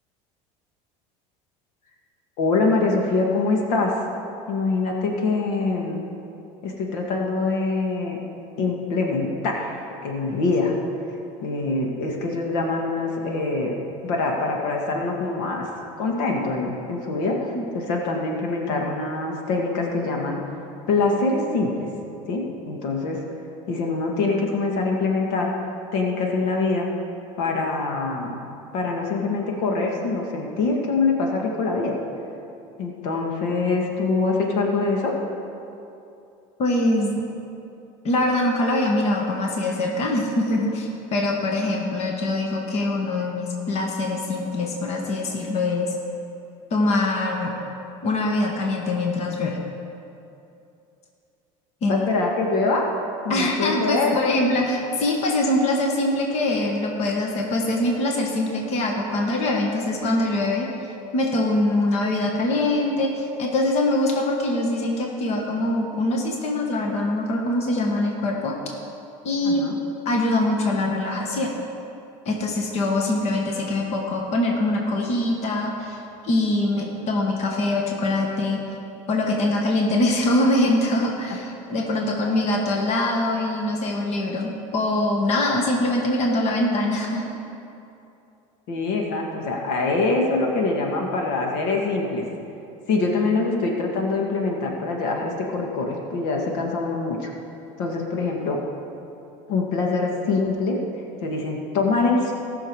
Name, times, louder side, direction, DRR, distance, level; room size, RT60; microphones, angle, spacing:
voice 1, 2.4-4.0 4.5-6.0 6.6-8.2 8.6-10.7 11.4-13.8 14.0-15.7 16.0-20.4 20.9-21.9 22.3-23.2 23.7-25.5 25.9-26.9 27.4-28.4 28.7-32.0 32.8-35.1 51.9-52.9 53.2-54.2 69.4-69.8 88.7-92.3 92.9-97.3 97.8-98.6 99.5-100.8 101.2-102.3, left 3 dB, 75° left, 1 dB, 1.9 m, -24 dB
voice 2, 36.6-37.2 38.0-45.9 46.7-47.5 48.0-49.6 51.8-52.0 53.3-60.7 61.1-68.5 69.2-69.7 70.0-71.5 72.2-78.6 79.1-87.3, left 1 dB, 45° left, 0 dB, 1.6 m, -23 dB
18.5 x 6.4 x 4.8 m, 2.7 s
supercardioid pair, 125°, 15 cm